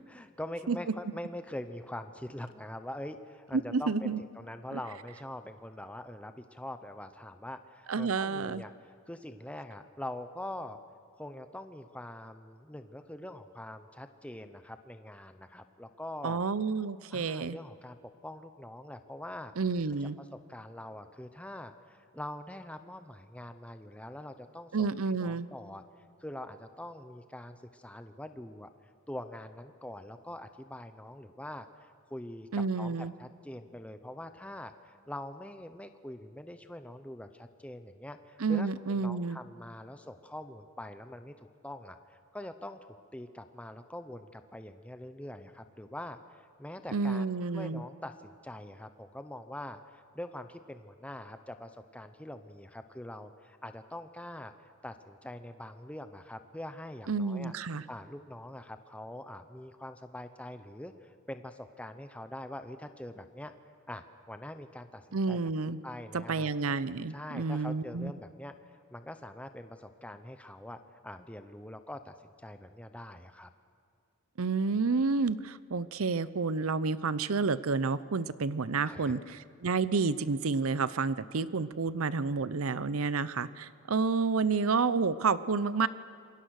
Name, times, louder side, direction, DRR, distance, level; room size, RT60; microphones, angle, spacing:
voice 1, 0.1-10.8 11.2-16.5 17.1-19.5 20.0-25.8 26.2-28.7 29.1-57.5 57.9-63.5 63.9-66.7 67.1-68.5 68.9-70.8 71.0-73.5 78.9-79.2, left 1 dB, 5° left, 8 dB, 0.7 m, -44 dB
voice 2, 3.5-4.2 7.9-8.6 16.2-17.6 19.6-20.2 24.7-25.5 32.5-33.1 38.4-39.4 46.9-47.8 57.1-57.8 65.1-65.8 66.1-68.1 74.4-85.9, right 4 dB, 80° right, 16 dB, 0.7 m, -30 dB
27.5 x 22.5 x 6.5 m, 2.4 s
head